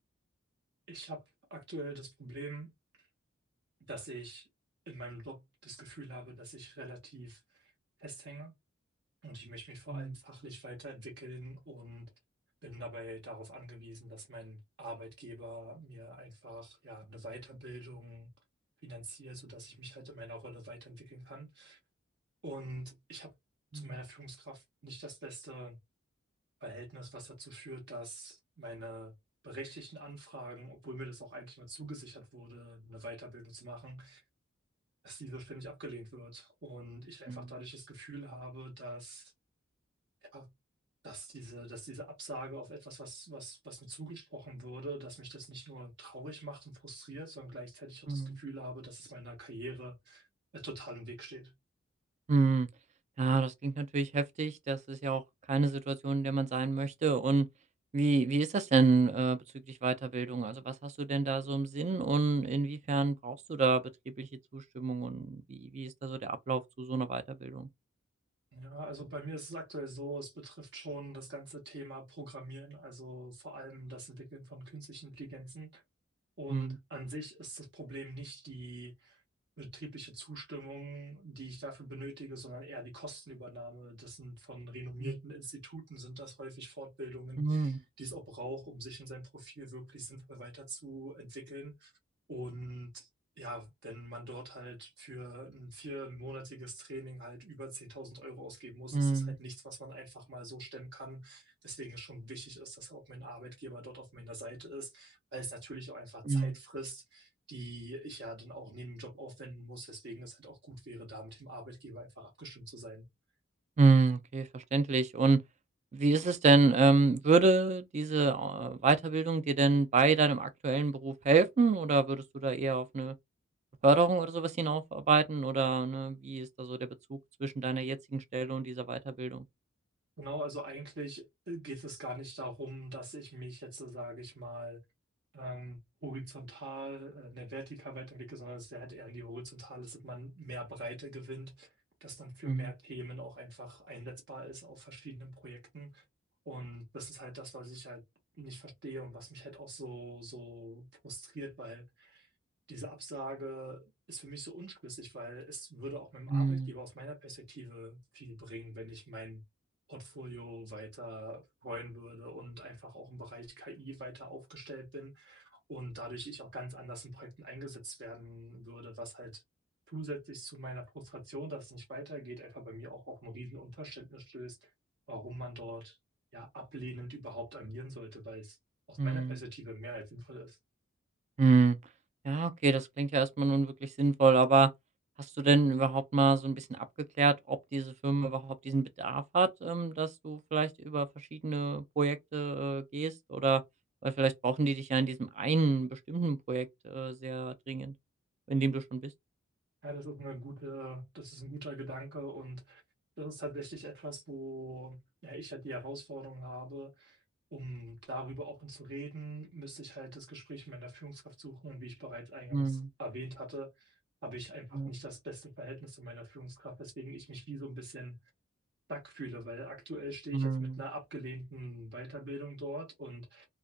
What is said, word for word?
Ich habe aktuell das Problem, dass ich in meinem Job das Gefühl habe, dass ich relativ festhänge und ich möchte mich vor allem Mhm. fachlich weiterentwickeln und bin dabei darauf angewiesen, dass mein Arbeitgeber mir einfach, ja, 'ne Weiterbildung finanziert, sodass ich mich halt in meiner Rolle weiterentwickeln kann. Und ich habe zu Mhm. meiner Führungskraft nicht das beste Verhältnis, was dazu führt, dass meine berechtigten Anfragen, obwohl mir das auch eigentlich mal zugesichert wurde, 'ne Weiterbildung zu machen, dass diese ständig abgelehnt wird und ich einfach Mhm. dadurch das Gefühl habe, dass ja, dass diese dass diese Absage auf etwas, was was was mir zugesprochen wurde, dass mich das nicht nur traurig macht und frustriert, sondern gleichzeitig auch das Mhm. Gefühl habe, dass es meiner Karriere, äh, total im Weg steht. Mhm. Ja, das klingt natürlich heftig. Das ist ja auch keine Situation, in der man sein möchte. Und wie wie ist das denn, äh, bezüglich Weiterbildung? Also, was hast du denn da so im Sinn und inwiefern brauchst du da betriebliche Zustimmung und wie wie ist da so der Ablauf zu so einer Weiterbildung? Ja, also bei mir ist es aktuell so, es betrifft schon das ganze Thema Programmieren, also vor allem das Entwickeln von künstlichen Intelligenzen. Und Mhm. an sich ist das Problem nicht die betriebliche Zustimmung, die ich dafür benötige, sondern eher die Kostenübernahme. Das sind von Mhm. renommierten Instituten sind das häufig Fortbildungen, Mhm. die es auch braucht, um sich in seinem Profil wirklich sinnvoll weiterzuentwickeln. Und ja, wenn man dort halt für ein viermonatiges Training halt über zehntausend Euro ausgeben muss, ist das Mhm. halt nichts, was man einfach mal so stemmen kann. Deswegen es schon wichtig ist, dass auch mein Arbeitgeber dort auf meiner Seite ist, weil es natürlich auch einfach Mhm. Zeit frisst, die ich ja dann auch neben dem Job aufwenden muss, weswegen es halt auch gut wäre, da mit dem Arbeitgeber einfach abgestimmt zu sein. Mhm, okay, verständlich. Und wie ist es denn, ähm, würde diese, äh, Weiterbildung dir denn bei deinem aktuellen Beruf helfen oder würdest du da eher auf eine Beförderung oder sowas hinaufarbeiten oder, ne, wie ist da so der Bezug zwischen deiner jetzigen Stelle und dieser Weiterbildung? Genau, also eigentlich, äh, geht es gar nicht darum, dass ich mich jetzt, so sage ich mal, ähm, horizontal, äh, ne, vertikal weiterentwickle, sondern es wäre halt eher in die horizontale, dass man mehr Breite gewinnt, dass man für Mhm. mehr Themen auch einfach einsetzbar ist auf verschiedenen Projekten. Und das ist halt das, was ich halt nicht verstehe und was mich halt auch so so frustriert, weil diese Absage ist für mich so unschlüssig, weil es würde auch meinem Mhm. Arbeitgeber aus meiner Perspektive viel bringen, wenn ich mein Portfolio weiter streuen würde und einfach auch im Bereich K I weiter aufgestellt bin und dadurch ich auch ganz anders in Projekten eingesetzt werden würde, was halt zusätzlich zu meiner Frustration, dass es nicht weitergeht, einfach bei mir auch auf ein riesen Unverständnis stößt, warum man dort ja ablehnend überhaupt agieren sollte, weil es aus meiner Mhm. Perspektive mehr als sinnvoll ist. Mhm. Ja, okay, das klingt ja erstmal nun wirklich sinnvoll, aber hast du denn überhaupt mal so ein bisschen abgeklärt, ob diese Firma überhaupt diesen Bedarf hat, ähm, dass du vielleicht über verschiedene Projekte, äh, gehst oder weil vielleicht brauchen die dich ja in diesem einen bestimmten Projekt, äh, sehr dringend, in dem du schon bist? Ja, das ist 'ne gute das ist 'n guter Gedanke und das ist tatsächlich etwas, wo, ja, ich halt die Herausforderung habe, um darüber offen zu reden, müsste ich halt das Gespräch mit meiner Führungskraft suchen und wie ich bereits eingangs Mhm. erwähnt hatte, habe ich einfach Ja. nicht das beste Verhältnis zu meiner Führungskraft, weswegen ich mich wie so 'n bisschen stuck fühle, weil aktuell stehe ich jetzt mit Mhm. 'ner abgelehnten Weiterbildung dort und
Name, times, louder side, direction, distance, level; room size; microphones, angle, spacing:
voice 1, 0.9-1.2 1.5-2.7 3.9-4.5 4.9-7.7 8.0-8.5 9.2-12.1 12.6-18.3 18.8-21.8 22.4-23.3 23.7-25.8 26.6-29.1 29.4-34.2 35.0-39.3 40.3-40.5 41.0-50.3 50.5-51.5 68.5-75.8 76.4-79.2 79.6-91.9 92.3-93.1 93.4-113.1 130.2-134.8 135.3-141.7 142.0-146.0 146.5-148.0 148.4-152.3 152.7-159.4 159.9-169.4 169.9-174.7 175.1-176.0 176.3-178.6 178.9-180.6 199.8-202.8 203.2-207.2 207.5-213.9 214.2-218.2 218.9-223.5, right 1 dB, 60° right, 0.8 m, -44 dB
voice 2, 48.1-48.4 52.3-52.7 53.2-55.2 55.5-57.5 57.9-59.4 59.8-63.8 64.2-64.3 64.5-67.7 76.5-76.8 85.0-85.1 87.4-87.8 98.9-99.3 106.3-106.5 113.8-115.4 115.9-123.1 123.8-129.4 142.4-142.7 156.3-156.7 179.0-179.4 181.4-181.8 182.2-184.7 185.4-186.9 187.2-193.6 194.0-197.9 198.5-199.1 212.5-212.9 214.7-214.9 220.3-220.8, right 4 dB, 35° right, 0.4 m, -28 dB
2.4 x 2.2 x 2.3 m
head